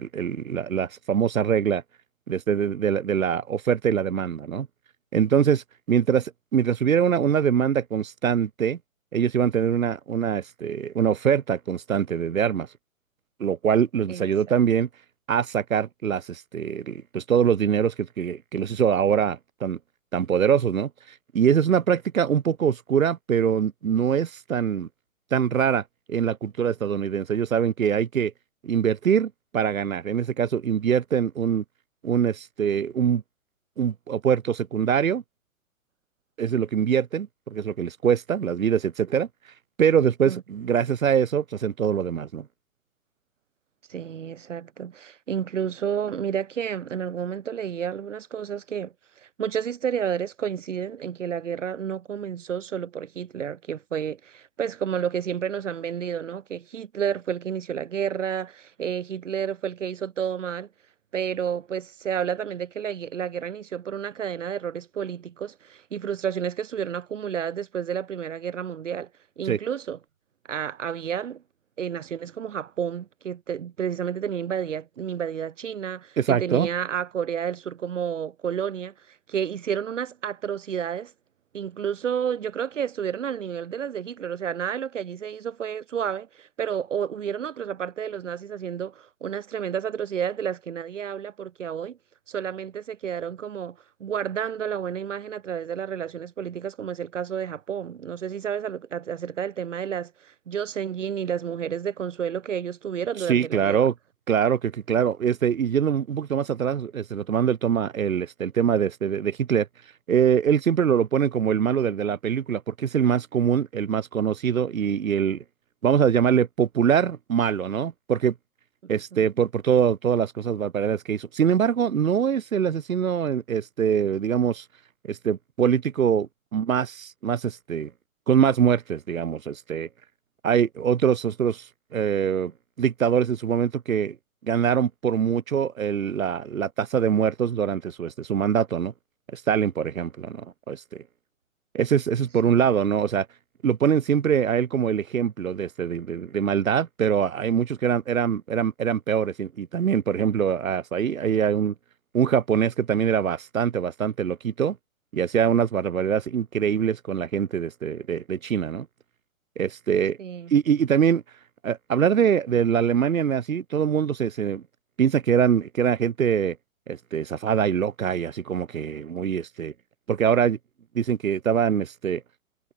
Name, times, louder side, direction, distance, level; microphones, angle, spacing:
voice 1, 0.0-1.8 2.3-4.7 5.1-8.8 9.1-12.7 13.4-14.9 15.3-19.8 20.1-20.9 21.3-24.9 25.3-28.3 28.6-31.6 32.0-33.2 33.8-35.2 36.4-39.3 39.8-42.4 69.4-69.6 76.2-76.7 103.3-103.9 104.3-109.7 110.1-115.4 115.8-118.3 118.9-124.6 125.1-127.9 128.3-129.9 130.4-132.5 132.8-134.2 134.5-138.9 139.3-141.0 141.7-143.3 143.6-151.7 152.1-154.8 155.1-158.9 159.6-160.2 160.5-161.2 161.6-164.6 165.0-166.6 166.9-169.7 170.1-170.6 170.9-172.2, right 8 dB, 85° right, 1.0 m, -23 dB
voice 2, 14.1-14.5 40.3-40.4 43.9-48.9 49.4-60.7 61.1-69.1 69.4-70.0 70.5-71.4 71.8-81.1 81.5-92.0 92.3-103.8 118.8-119.2 160.2-160.5, right 8 dB, 65° right, 6.2 m, -30 dB
hypercardioid pair, 140°, 40 cm